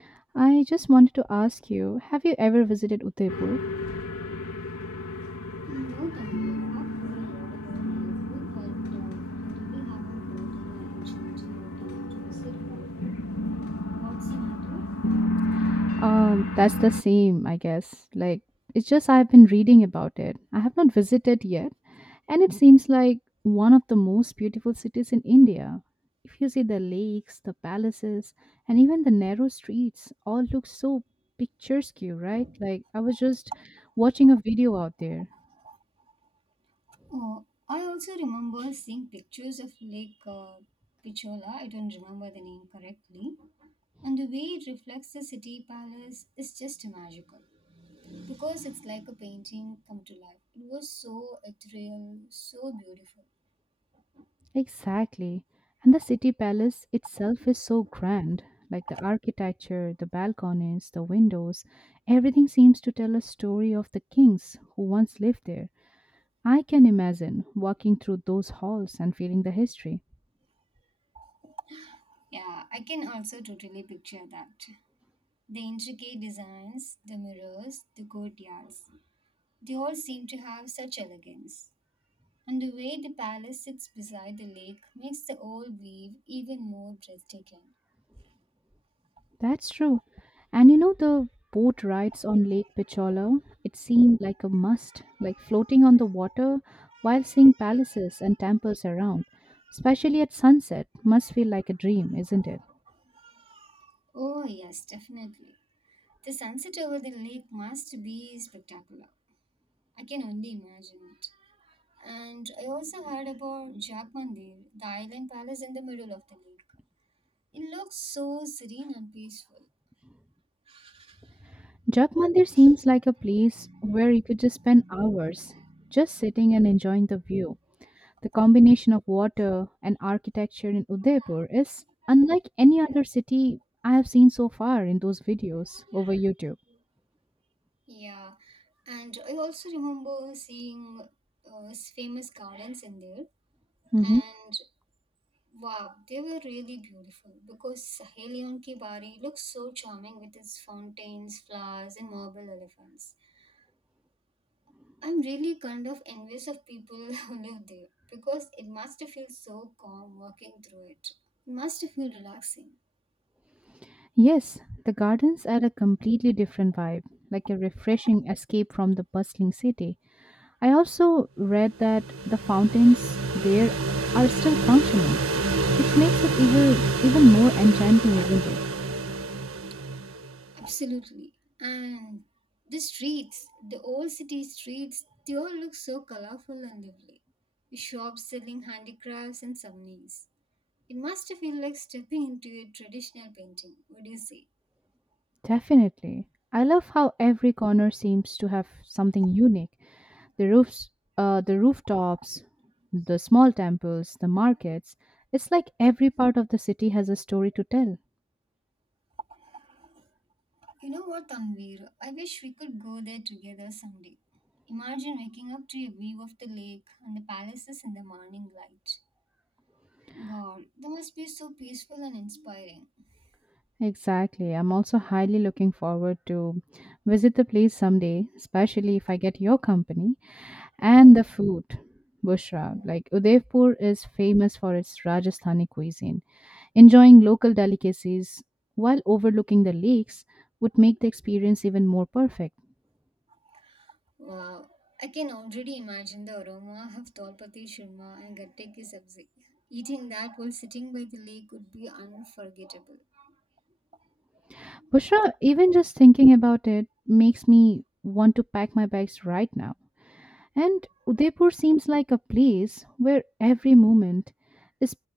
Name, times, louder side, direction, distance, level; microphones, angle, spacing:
voice 1, 0.3-3.6 15.5-18.4 18.7-21.7 22.0-23.2 23.4-25.8 26.4-27.2 27.6-28.2 28.7-31.0 31.6-33.4 34.0-35.3 54.5-55.4 55.8-56.7 57.2-58.4 58.7-61.6 62.1-63.8 64.2-65.7 66.4-70.0 89.4-90.0 90.5-91.3 91.5-93.4 93.7-94.9 95.2-96.6 97.0-99.2 99.7-102.6 121.9-125.5 125.9-127.5 128.3-131.8 132.1-133.6 133.8-136.5 143.9-144.2 164.2-164.6 164.9-167.0 167.3-169.9 170.6-173.7 174.1-175.2 175.8-178.4 195.4-196.2 196.5-199.7 200.4-200.9 201.2-202.4 202.9-204.8 205.3-208.0 223.8-231.8 232.2-238.4 238.8-240.2 240.6-242.5 254.5-259.7 260.2-260.3 260.6-260.8 261.1-264.2 264.8-264.9, equal, 5° right, 0.7 m, -21 dB
sound 1, 3.3-17.0, left 1 dB, 80° left, 3.7 m, -31 dB
voice 2, 5.7-13.1 13.9-14.8 32.3-32.7 33.0-33.2 33.5-33.6 35.3-35.8 37.1-40.6 41.0-43.7 44.0-53.1 54.2-54.3 57.1-57.5 58.0-58.1 58.8-59.1 71.1-74.8 75.5-79.0 79.6-81.6 82.5-87.7 92.9-93.4 94.8-95.8 96.2-96.3 96.9-97.8 98.1-98.4 99.0-99.7 102.2-105.6 105.9-109.1 110.0-116.6 117.5-119.7 120.7-121.8 122.6-122.7 123.5-126.2 127.8-127.9 131.0-131.4 132.0-132.2 132.8-133.0 135.3-136.2 136.7-136.8 137.9-141.1 141.4-143.3 144.0-144.7 145.5-153.1 153.3-153.5 155.0-161.2 161.5-162.7 168.0-168.1 178.1-178.3 179.3-179.4 180.5-181.3 181.6-182.2 182.7-187.2 187.7-190.1 190.9-194.4 207.5-207.6 209.3-210.0 210.6-214.2 214.7-219.0 220.1-222.9 230.8-230.9 232.6-232.9 234.2-234.3 243.5-249.3 249.7-253.3 254.7-254.9, right 2 dB, 25° right, 3.4 m, -39 dB
sound 2, 171.6-180.4, right 3 dB, 70° right, 1.6 m, -26 dB
head